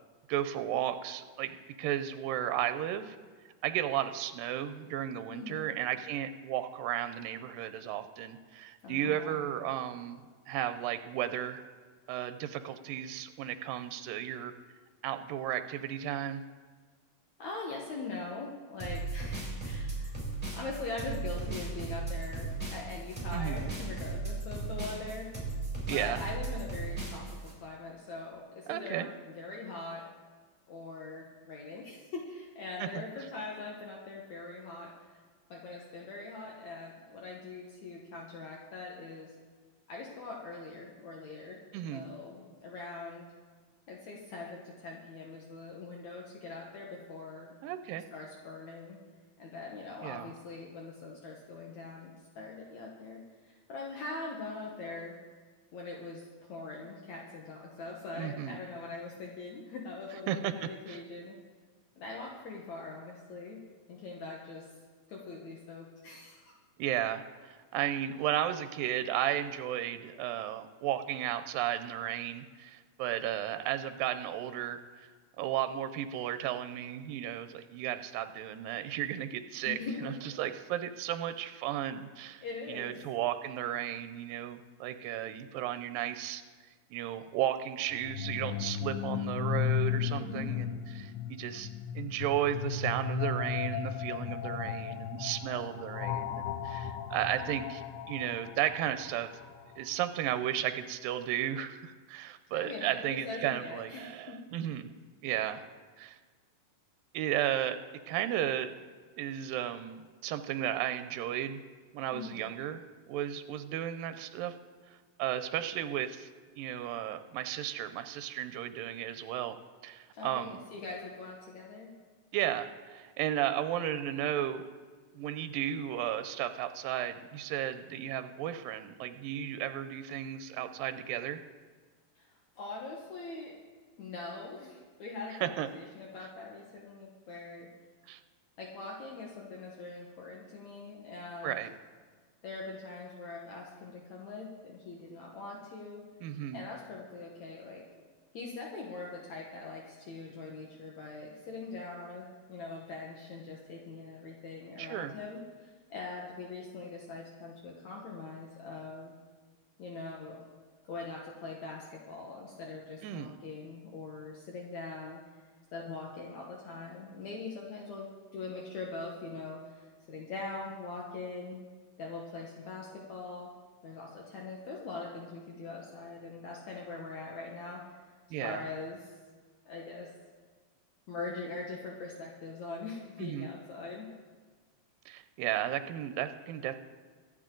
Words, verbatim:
go for walks, like because where I live, I get a lot of snow during the winter, and I can't walk around the neighborhood as often. Do you Oh. ever um, have like weather uh, difficulties when it comes to your outdoor activity time? Ah, yes and no. Like, honestly, I'm just guilty of being out there at any time, Hmm. regardless of the weather. But Yeah. I live in a very tropical climate, so it's Okay. either very hot or raining. And there have been times I've been out there very hot, like when it's been very hot. And what I do to counteract that is I just go out earlier or later. Hmm. So around, I'd say seven to ten p m is the window to get out there before it Okay. starts burning. And then, you know, Yeah. obviously when the sun starts going down, it's better to be out there. But I have gone out there when it was pouring cats and dogs outside. I Hmm. don't know what I was thinking. That was on one time occasion. And I walked pretty far, honestly, and came back just completely soaked. Yeah. I mean, when I was a kid, I enjoyed uh, walking outside in the rain, but uh, as I've gotten older, a lot more people are telling me, you know, it's like you got to stop doing that. You're gonna get sick, and I'm just like, but it's so much fun, It you know, is. to walk in the rain. You know, like uh, you put on your nice, you know, walking shoes so you don't slip on the road or something, and you just enjoy the sound of the rain and the feeling of the rain and the smell of the rain. And I, I think, you know, that kind of stuff is something I wish I could still do, but Second I think it it's says kind of again. like, mhm, yeah, it uh, it kind of is um something that I enjoyed when I was hmm younger was was doing that stuff, uh, especially with you know uh, my sister. My sister enjoyed doing it as well. Oh, Um, nice. You guys would go out together? yeah, and uh, I wanted to know when you do uh, stuff outside. You said that you have a boyfriend. Like, do you ever do things outside together? Honestly, no. We had a conversation about that recently where, like, walking is something that's very important to me. And Right. there have been times where I've asked him to come with and he did not want to. And Hmm. that's perfectly okay. Like, he's definitely more of the type that likes to enjoy nature by sitting down on a, you know, a bench and just taking in everything around Sure. him. And we recently decided to come to a compromise of, you know, going out to play basketball instead of just Mm. walking or sitting down instead of walking all the time. Maybe sometimes we'll do a mixture of both, you know, sitting down, walking, then we'll play some basketball. There's also tennis. There's a lot of things we could do outside, and that's kind of where we're at right now as far Yeah. as, I guess, merging our different perspectives on being Hmm. outside. Yeah. That can that can definitely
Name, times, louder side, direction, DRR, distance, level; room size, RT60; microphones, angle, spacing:
voice 1, 0.3-3.2 3.6-10.2 10.5-11.6 12.1-14.5 15.0-16.4 23.3-23.6 25.9-26.2 28.7-29.1 32.8-33.0 41.7-42.1 47.6-48.0 50.0-50.3 58.2-58.6 60.3-61.0 66.8-75.1 75.4-86.4 86.9-91.7 92.0-99.3 99.8-104.9 105.2-105.6 106.0-106.2 107.1-107.8 108.1-108.7 109.2-111.6 111.9-112.8 113.1-114.5 114.9-116.3 116.6-119.6 119.8-120.6 122.3-124.7 125.1-131.4 135.4-135.7 138.1-138.2 141.4-141.7 146.2-146.6 154.8-155.1 163.0-163.4 178.3-178.6 183.2-183.5 185.1-186.8, right 11 dB, 90° right, 11 dB, 2.4 m, -34 dB
voice 2, 5.3-5.6 8.8-9.5 17.4-20.1 20.5-25.3 25.9-30.1 30.7-35.2 35.5-39.3 39.9-41.6 41.9-43.3 43.9-47.5 47.9-49.0 49.4-55.2 55.7-61.4 62.0-63.6 63.9-64.7 65.1-66.5 79.7-80.1 82.4-82.9 90.1-90.6 97.3-97.6 102.5-104.4 112.1-112.5 120.1-121.9 132.2-133.6 134.0-137.7 138.6-141.6 142.4-146.0 146.5-147.8 148.3-159.2 159.8-160.4 160.8-165.2 165.7-171.6 172.0-173.5 173.8-178.0 178.4-179.2 179.7-180.1 181.1-184.1, left 3 dB, 60° left, -1 dB, 2.4 m, -42 dB
sound 1, 18.8-27.5, right 3 dB, 10° right, 5.0 m, -36 dB
sound 2, 87.9-99.8, left 9 dB, 90° left, 2.6 m, -35 dB
25.0 x 9.5 x 3.8 m, 1.5 s
omnidirectional pair, 3.9 m